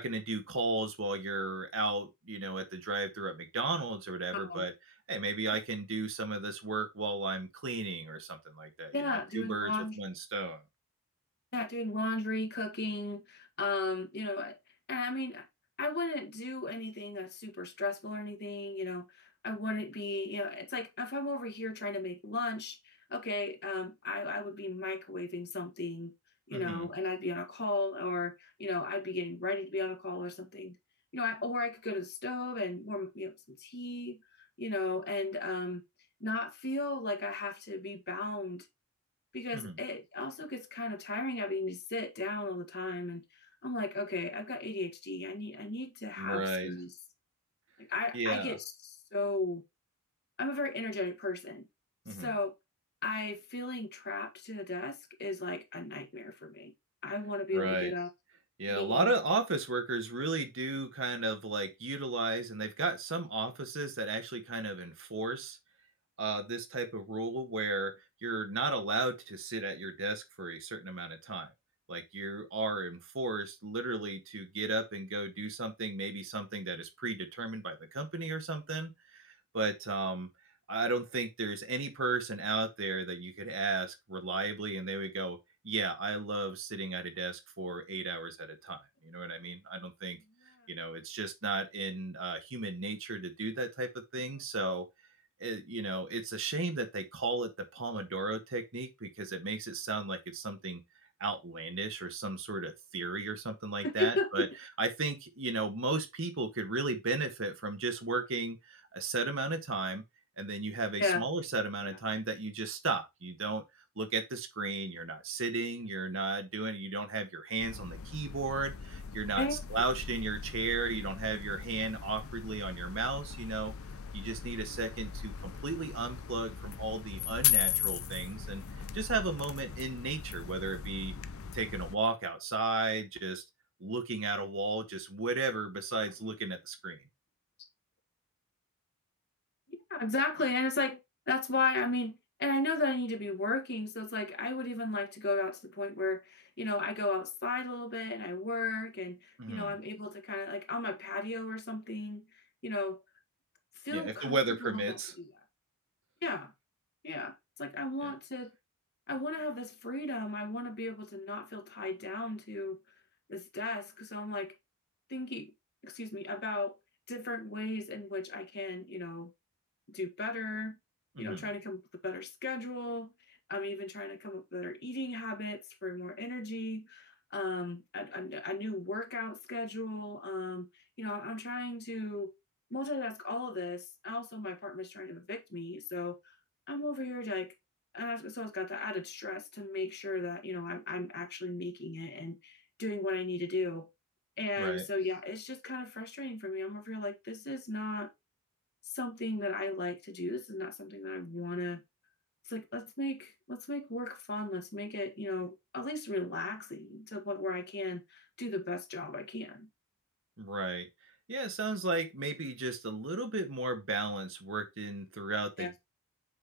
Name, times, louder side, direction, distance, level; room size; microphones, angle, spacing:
voice 1, 0.0-4.7 5.1-10.6 26.5-26.9 39.5-39.8 46.2-46.7 48.1-48.6 52.1-52.3 57.5-57.9 58.6-65.6 66.2-67.9 68.2-71.5 71.9-80.3 80.7-85.4 85.6-90.2 90.7-94.9 95.4-100.8 101.2-104.5 104.8-110.0 110.4-113.6 114.0-123.7 124.1-128.6 128.9-131.1 131.5-133.4 133.8-137.0 149.4-149.7 153.9-155.1 158.0-158.1 171.2-171.5 194.6-194.8 210.4-210.9 211.3-215.8, right 3 dB, 60° right, 1.7 m, -35 dB
voice 2, 4.3-4.7 8.9-10.0 11.5-14.6 14.9-15.5 15.8-26.1 26.5-30.8 31.1-34.2 34.6-35.8 36.2-38.7 39.3-46.9 47.8-49.6 50.4-51.6 52.2-52.5 53.0-56.7 57.0-58.1 58.7-59.1 103.8-104.4 111.0-111.3 111.8-112.0 119.4-119.6 128.7-128.8 139.9-141.0 141.3-152.2 152.6-153.0 153.8-155.3 156.2-156.5 157.0-158.5 159.1-162.8 163.3-164.5 165.1-165.5 165.8-166.8 167.1-169.3 169.9-170.8 171.2-180.7 181.0-182.3 182.7-186.2 186.7-187.5 187.9-193.9 194.4-198.1 198.9-201.8 202.5-209.7 215.6-215.7, left 2 dB, 50° left, 1.8 m, -36 dB
sound 1, 117.6-132.0, left 10 dB, 70° left, 0.6 m, -37 dB
7.7 x 5.7 x 3.0 m
head